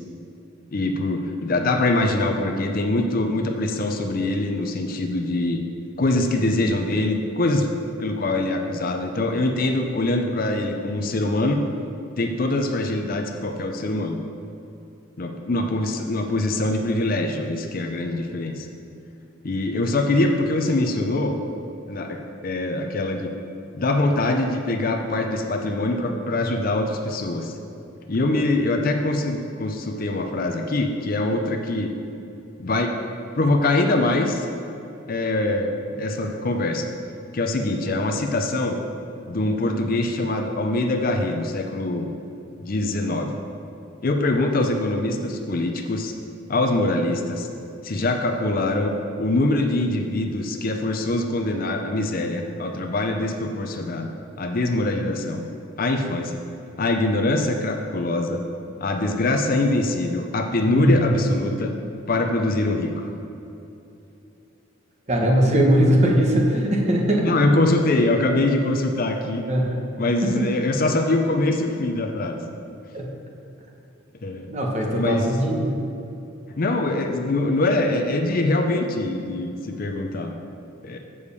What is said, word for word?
E por, dá, dá para imaginar o porquê, tem muito, muita pressão sobre ele no sentido de coisas que desejam dele, coisas pelo qual ele é acusado. Então eu entendo, olhando para ele como um ser humano, tem todas as fragilidades que qualquer outro ser humano, numa, numa posição de privilégio, isso que é a grande diferença. E eu só queria, porque você mencionou na, é, aquela de dar vontade de pegar parte desse patrimônio para ajudar outras pessoas. E eu, me, eu até consultei uma frase aqui, que é outra que vai provocar ainda mais é, essa conversa, que é o seguinte, é uma citação de um português chamado Almeida Garrett, do século dezenove. Eu pergunto aos economistas políticos, aos moralistas, se já calcularam o número de indivíduos que é forçoso condenar à miséria, ao trabalho desproporcionado, à desmoralização, à infância, à ignorância crapulosa, à desgraça invencível, à penúria absoluta para produzir um rico. Caramba, você memorizou isso? Não, eu consultei, eu acabei de consultar aqui, mas eu só sabia o começo e o fim da frase. É, não, faz tudo mais sentido. Não, é, não é, é de realmente se perguntar.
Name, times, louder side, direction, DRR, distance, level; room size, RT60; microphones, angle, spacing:
voice 1, 0.7-5.6 6.0-7.7 8.0-11.6 12.2-14.2 15.2-18.7 19.4-21.4 21.9-23.3 23.7-27.6 28.1-31.9 32.6-32.9 33.4-34.5 35.1-35.7 36.0-36.8 37.3-38.8 39.3-42.1 42.6-43.3 44.0-46.1 46.5-47.5 47.8-48.9 49.2-55.4 55.8-56.4 56.8-58.4 58.8-61.7 62.1-63.1 67.2-69.4 70.0-72.4 74.2-74.5 74.9-75.3 76.6-80.3 80.8-81.0, left 2 dB, 45° left, 4 dB, 0.5 m, -23 dB
voice 2, 65.1-67.3 69.5-69.9 70.2-70.5 72.9-73.1 74.5-75.7, equal, 35° right, 0 dB, 1.1 m, -20 dB
7.1 x 4.9 x 6.8 m, 2.8 s
head